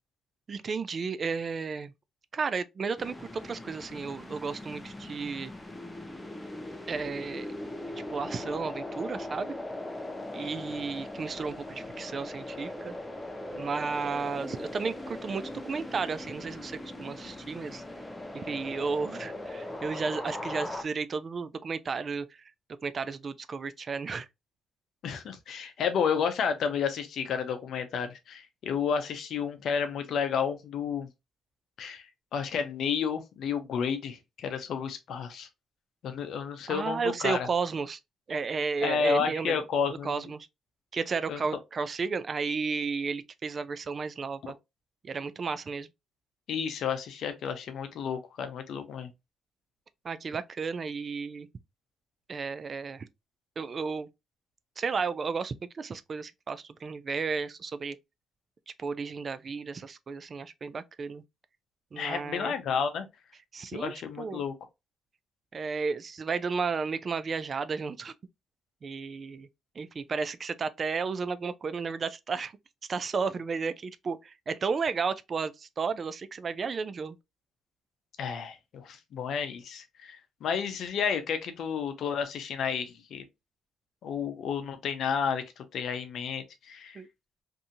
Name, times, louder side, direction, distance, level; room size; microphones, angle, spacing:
voice 1, 0.5-1.9 2.3-5.5 6.9-7.5 8.1-9.6 10.3-13.0 13.5-17.8 18.3-22.5 22.8-24.3 36.7-38.0 38.3-39.6 40.0-40.5 40.9-44.6 45.0-45.9 50.0-51.5 52.3-53.1 53.6-54.1 54.8-58.0 58.8-61.2 61.9-62.5 63.5-64.4 65.5-68.1 68.8-69.5 69.8-72.5 72.9-77.2 86.9-87.1, right 5 dB, 45° right, 0.3 m, -33 dB
sound 1, 3.0-20.8, left 1 dB, 15° left, 0.6 m, -40 dB
voice 2, 25.0-31.1 31.8-32.1 32.3-35.5 36.0-37.5 38.8-40.1 41.3-41.4 44.4-44.5 46.5-49.1 62.0-63.0 63.7-64.5 78.2-83.2 84.0-87.0, left 6 dB, 70° left, 0.6 m, -31 dB
2.7 x 2.6 x 2.4 m
supercardioid pair, 70°, 0 cm